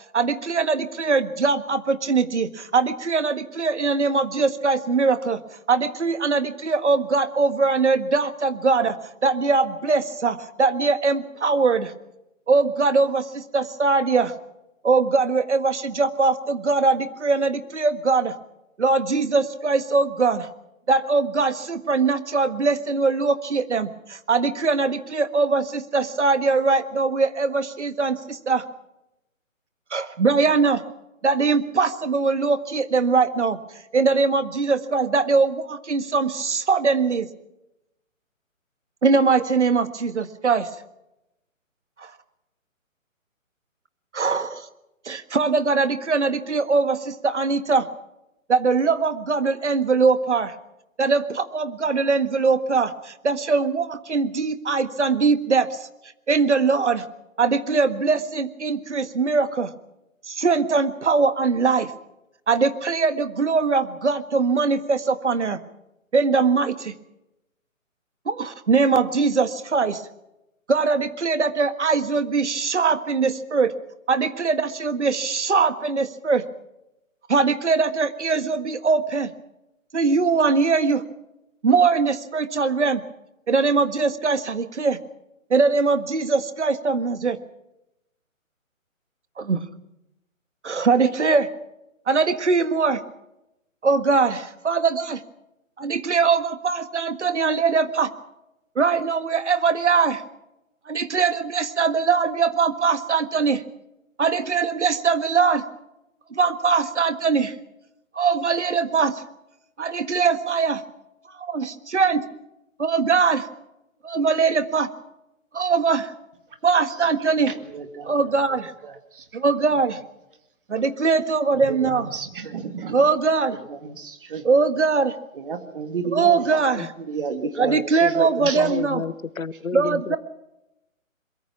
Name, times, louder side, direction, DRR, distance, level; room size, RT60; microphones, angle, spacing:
voice 1, 0.1-5.4 5.7-9.0 9.2-11.9 12.5-14.3 14.8-18.4 18.8-20.5 20.9-28.6 29.9-30.8 31.2-33.6 33.9-37.3 39.0-40.7 42.0-42.1 44.1-44.7 45.1-47.9 48.5-50.5 51.0-55.9 56.3-57.1 57.4-59.7 60.2-61.9 62.5-65.6 66.1-66.9 68.3-70.0 70.7-73.7 74.1-76.4 77.3-79.3 79.9-81.0 81.6-83.0 83.5-85.0 85.5-87.4 89.4-89.6 90.6-91.5 92.1-93.0 93.8-95.2 95.8-98.1 98.8-100.2 100.9-103.6 104.2-105.6 106.3-107.5 108.1-109.2 109.8-110.8 111.4-112.2 112.8-113.5 114.0-114.9 115.5-116.1 116.6-117.5 118.0-118.7 119.3-120.0 120.7-122.1 122.9-123.6 124.5-125.2 126.1-126.9 127.6-129.0 129.7-130.2, right 4 dB, 55° right, 11 dB, 1.7 m, -21 dB
voice 2, 117.4-118.2 118.5-118.6 118.8-119.4 120.8-120.9 121.5-123.1 123.5-124.5 125.3-126.6 127.0-128.8 129.5-129.6, right 5 dB, 40° right, 7 dB, 2.1 m, -32 dB
voice 3, 127.6-130.2, left 5 dB, 75° left, 18 dB, 1.2 m, -31 dB
23.0 x 22.5 x 6.0 m, 0.89 s
figure-of-eight pair, 140°, 41 cm